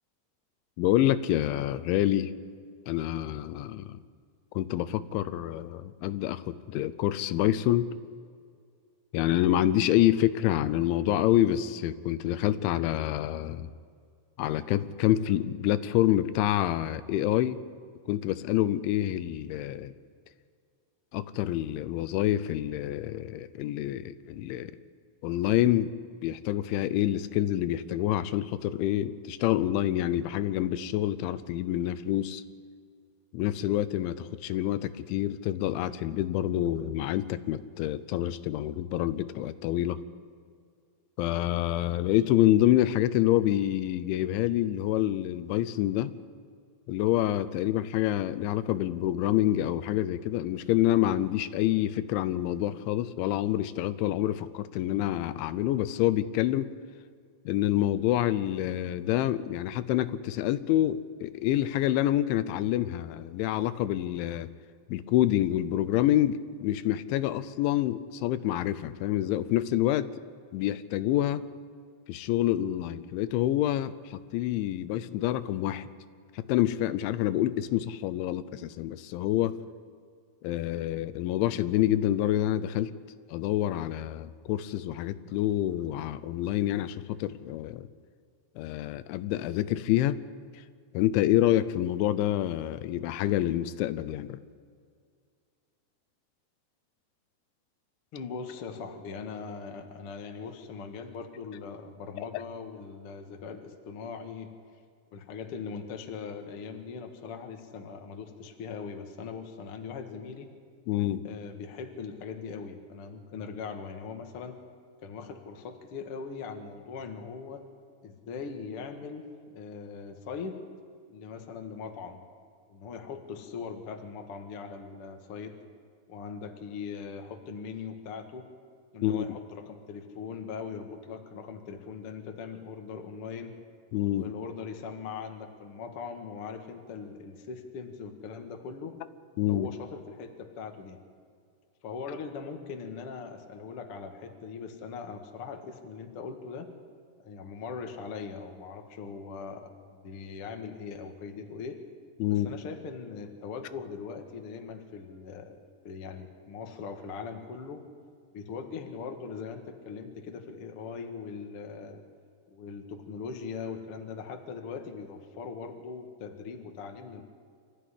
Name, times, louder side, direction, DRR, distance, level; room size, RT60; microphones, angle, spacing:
voice 1, 0.8-2.3 2.9-4.0 4.5-7.9 9.1-13.7 14.4-17.6 18.1-19.9 21.1-24.7 25.2-25.9 26.2-32.4 33.3-40.0 41.2-46.1 46.9-56.7 57.5-64.5 64.9-70.1 70.5-71.4 72.1-75.9 76.3-79.5 80.4-82.9 83.3-87.9 88.6-90.2 90.9-94.4 110.9-111.2 129.0-129.3 133.9-134.3 139.4-139.7 152.2-152.5, left 13 dB, 80° left, 14 dB, 3.0 m, -27 dB
voice 2, 98.1-104.5 105.1-110.5 111.2-114.6 115.0-117.6 118.0-120.6 121.1-122.2 122.7-125.6 126.1-128.5 128.9-133.6 134.2-139.0 139.5-141.0 141.8-146.7 147.2-151.8 152.3-155.6 155.8-157.8 158.3-162.0 162.5-167.2, left 5 dB, 65° left, 4 dB, 1.4 m, -40 dB
26.5 x 14.0 x 10.0 m, 2.1 s
omnidirectional pair, 5.4 m